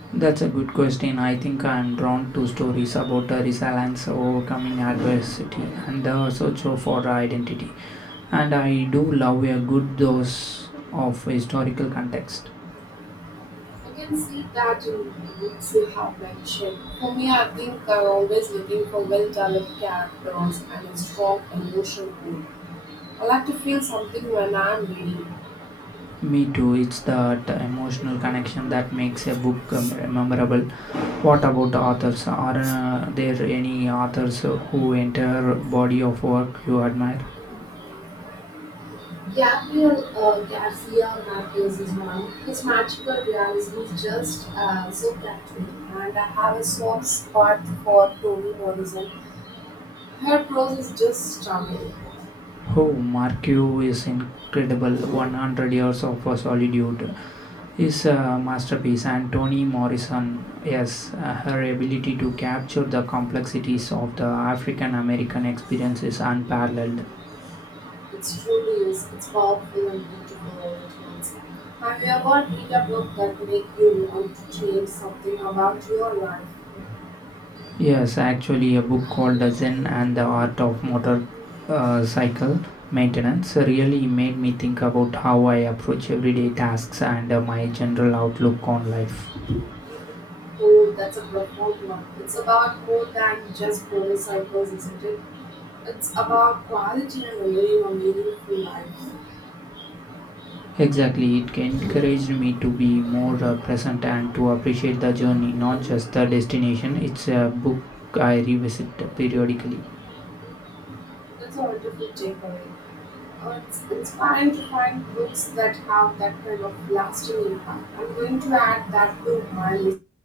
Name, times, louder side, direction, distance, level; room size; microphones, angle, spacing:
voice 1, 0.1-12.4 26.2-38.1 52.6-67.2 77.7-89.7 100.6-109.9 110.4-110.5, equal, ahead, 1.2 m, -22 dB
voice 2, 15.7-16.1 16.5-16.7 17.0-18.4 18.7-20.0 20.3-20.5 21.2-21.7 22.2-22.3 23.2-23.4 23.6-24.0 24.3-25.2 39.4-40.7 40.9-42.2 42.6-43.5 44.0-44.2 44.6-45.1 45.9-47.0 47.3-47.5 47.9-48.7 50.2-51.1 51.5-51.6 68.5-68.9 69.3-69.9 71.8-72.4 72.7-73.3 73.8-74.2 74.6-74.8 75.4-76.4 90.6-91.1 91.3-91.7 92.5-93.3 93.6-94.6 96.2-97.0 97.4-98.1 98.5-98.6 111.6-111.7 112.2-112.3 113.5-113.6 114.2-114.9 115.2-115.3 115.6-116.3 116.9-117.0 117.3-117.5 118.2-119.9, right 1 dB, 20° right, 1.5 m, -21 dB
3.5 x 3.2 x 3.2 m
head